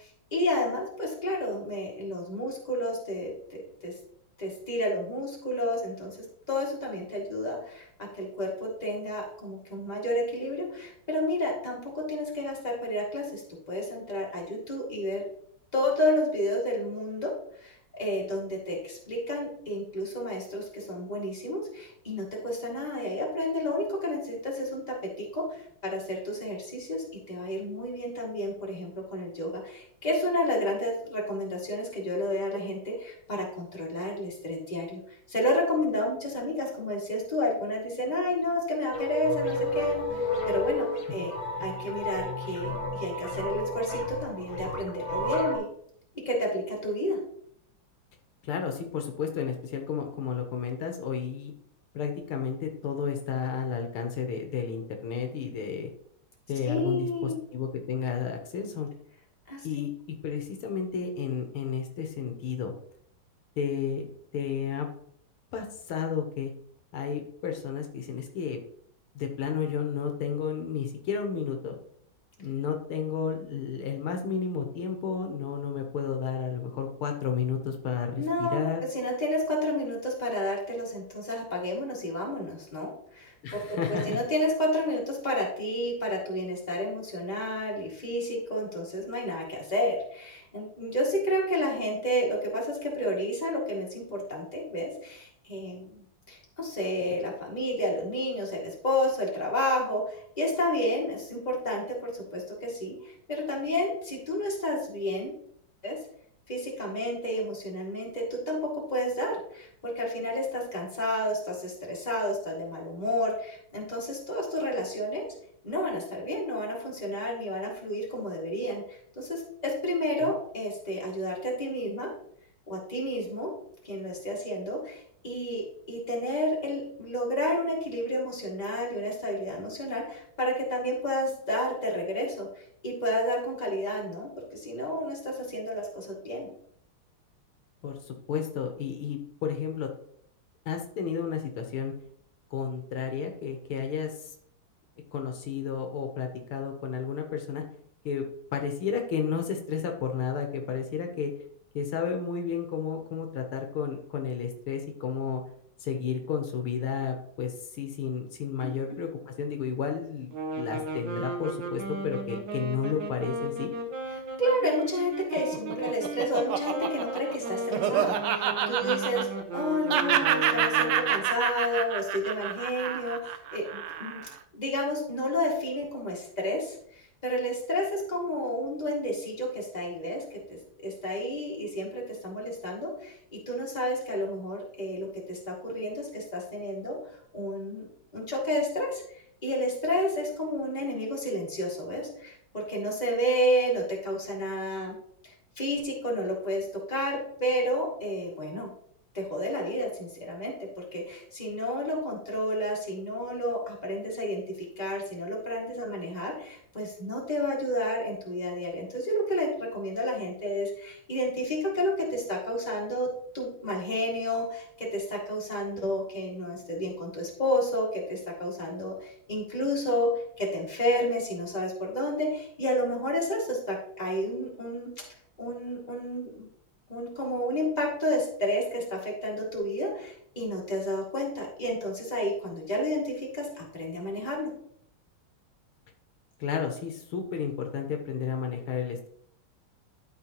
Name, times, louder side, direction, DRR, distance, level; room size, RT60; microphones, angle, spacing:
voice 1, 0.0-3.9 4.4-6.1 6.5-13.4 13.7-15.2 15.7-35.0 35.3-41.3 41.6-45.7 46.3-47.2 56.7-57.4 59.5-59.7 78.2-78.6 78.9-83.6 83.9-105.3 105.8-106.0 106.5-115.3 115.6-122.1 122.7-123.5 123.8-136.5 158.6-159.0 164.4-174.2 174.5-187.0 187.3-187.9 188.1-194.9 195.2-198.7 199.1-204.4 204.8-213.1 213.3-220.1 220.4-224.9 225.4-226.5 226.9-234.5, left 1 dB, 20° left, -3 dB, 2.2 m, -31 dB
sound 1, 38.9-45.6, left 2 dB, 65° left, 2.0 m, -31 dB
voice 2, 48.4-51.5 51.9-55.9 56.5-58.9 59.6-62.7 63.6-64.1 64.3-64.9 65.5-66.5 66.9-68.6 69.2-71.8 72.4-78.8 83.4-84.2 97.1-97.2 120.2-120.3 137.8-139.9 140.7-141.9 142.5-144.3 145.1-147.6 148.1-148.3 148.5-151.3 151.7-155.4 155.8-160.3 160.6-163.7 236.4-239.1, left 7 dB, 80° left, 4 dB, 1.8 m, -32 dB
sound 2, 160.3-171.3, right 2 dB, 65° right, 1.8 m, -35 dB
Laughter, 165.4-169.6 169.9-174.3, right 10 dB, 85° right, 1.5 m, -28 dB
12.0 x 4.9 x 3.0 m, 0.65 s
omnidirectional pair, 2.3 m